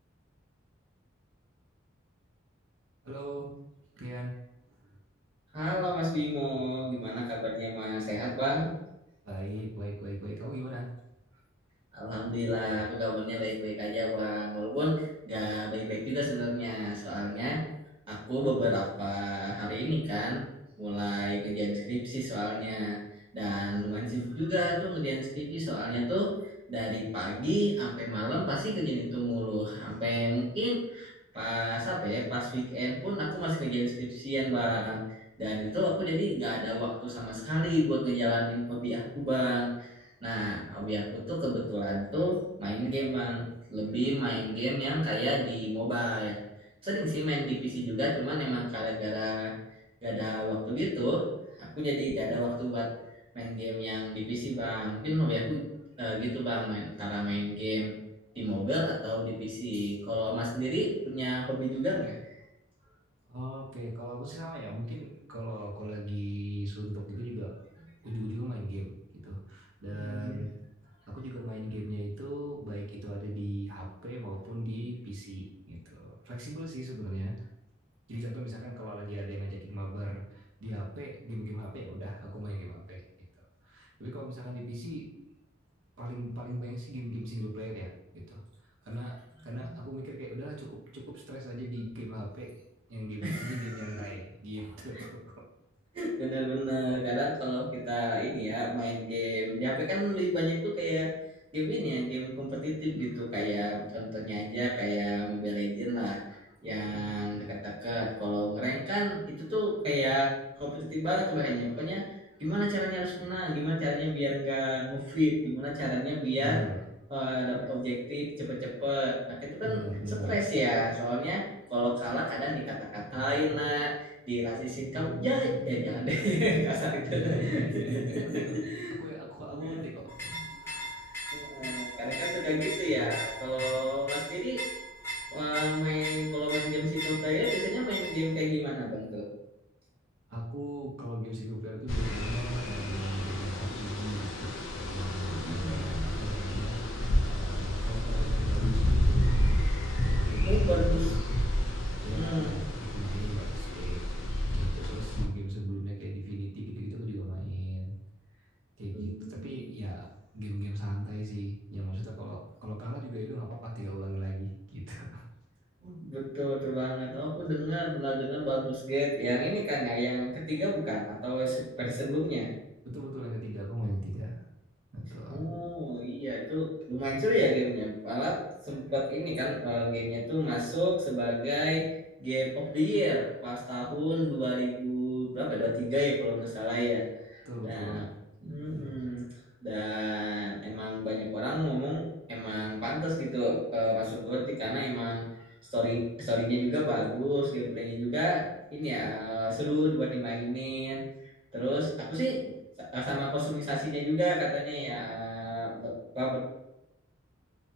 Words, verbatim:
Halo, Rian. Halo Mas Bimo, gimana kabarnya Mas? Sehat Bang? Baik, baik, baik, baik. Kamu gimana? Alhamdulillah, aku kabarnya baik-baik aja Bang. Walaupun nggak baik-baik juga sebenarnya. Soalnya aku beberapa hari ini kan mulai kerjaan skripsi soalnya. Dan lumayan sibuk juga tuh ngerjain skripsi soalnya tuh dari pagi sampai malam pasti kerjaan itu mulu. Sampai mungkin pas apa ya, pas weekend pun aku masih ngerjain skripsian Bang. Dan itu aku jadi nggak ada waktu sama sekali buat ngejalanin hobi aku Bang. Nah, hobi aku tuh kebetulan tuh main game bang. Lebih main game yang kayak di mobile. Sering sih main di P C juga, cuman emang gara-gara gak ada waktu gitu, aku jadi gak ada waktu buat main game yang di P C bang. Mungkin hobi aku eh, gitu bang, main, antara main game di mobile atau di P C. Kalau mas sendiri punya hobi juga nggak? Oke, kalau aku sih sama ya. Mungkin kalau aku lagi suntuk itu juga ujung-ujungnya main game gitu. Dan Hmm. aku juga main gamenya itu baik itu ada di H P maupun di P C gitu. Fleksibel sih sebenarnya. Jadi contoh misalkan kalau lagi ada yang ngajakin mabar di H P, game-game H P ya udah aku main game H P gitu. Tapi kalau misalkan di P C paling paling banyak sih game-game single player ya gitu. Karena karena aku mikir kayak udah cukup cukup stres aja di game H P, yang game P C ini game nyantai gitu. Bener-bener kadang kalau kita ini ya main game di H P kan lebih banyak tuh kayak game ini ya, game kompetitif gitu, kayak contohnya aja kayak Mobile Legends lah yang dekat-dekat. Kalau ngerank kan itu tuh kayak kompetitif banget makanya pokoknya gimana caranya harus menang, gimana caranya biar gak ngefit, gimana caranya biar Bener, eh, dapat objektif cepet-cepet. Nah itu kan bener, bener. stres ya, soalnya kalau kalah kadang dikata-katain lah, dirasisin kamu ya, ya jangan deh kasar itu. aku ya aku aku ngerti kok. Eh, kadang kan suka gitu ya. Kalau mas sendiri eh, main kalau main game single player biasanya main game kayak gimana bang tuh? Aku kalau game single player tuh biasanya main game-game R P G gitu, yang kayak Hmm. apa namanya, eh, kalau tahu Hyperbarius gitu, Oh Hyperbarius. bagus. Ya, Hmm. itu itu bagus sih gitu. Terus game sebelumnya kayak Divinity gitu-gitu aku juga main kayak gitu. Tapi ya game-game santai sih, yang maksudnya kalau kalau kalah juga itu nggak apa-apa, tinggal ulangi lagi gitu. Betul, betul banget. Oh, aku dengar, pernah dengar Baldur's Gate. Yang ini kan ya, yang ketiga bukan? Atau versi sebelumnya? Betul betul, yang ketiga aku main yang ketiga betul. Oh iya, itu lumayan seru ya gamenya. Malah sempat ini kan eh, gamenya tuh masuk sebagai Game of the Year pas tahun dua ribu berapa? Dua tiga ya kalau nggak salah ya. Betul betul Nah, banget. mm, dan emang banyak orang ngomong emang pantas gitu eh, masuk Gothic karena emang story storynya juga bagus, gameplaynya juga ini ya eh, seru buat dimainin. Terus aku sih sa- sama kostumisasinya juga katanya ya eh, ber- apa,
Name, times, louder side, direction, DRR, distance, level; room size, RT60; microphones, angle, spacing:
voice 1, 3.0-3.5 4.0-4.3 9.2-10.9 63.3-67.6 68.0-70.5 70.8-77.5 78.1-83.0 83.6-85.1 86.0-88.4 88.8-92.5 92.9-95.4 106.9-107.1 116.4-116.8 119.6-120.4 127.1-128.6 129.0-131.0 140.3-144.5 144.9-149.2 150.0-151.2 152.0-158.0 158.8-165.2 171.8-171.9 172.8-174.4 174.9-175.5 187.4-188.1, equal, 75° right, -3 dB, 0.6 m, -38 dB
voice 2, 5.5-8.7 11.9-17.6 18.1-20.4 20.8-23.0 23.3-46.4 46.8-49.5 50.0-51.3 51.6-52.9 53.3-55.6 56.0-57.9 58.3-62.2 69.9-70.4 89.6-89.7 93.2-93.9 94.9-95.0 95.9-101.1 101.5-116.6 117.1-119.8 120.1-129.0 129.5-129.8 131.0-134.6 135.3-139.3 145.3-146.0 150.5-151.1 152.0-152.6 158.9-159.7 165.8-172.5 175.3-181.9 182.2-188.0 188.4-189.3 189.6-195.2 195.7-198.5 198.7-201.0 201.5-206.4, equal, 25° right, -5 dB, 0.9 m, -31 dB
sound 1, 130.1-138.4, right 1 dB, 10° left, 0.5 m, -38 dB
sound 2, 141.9-155.3, equal, 75° left, 0.4 m, -30 dB
2.6 x 2.1 x 2.7 m, 0.87 s
head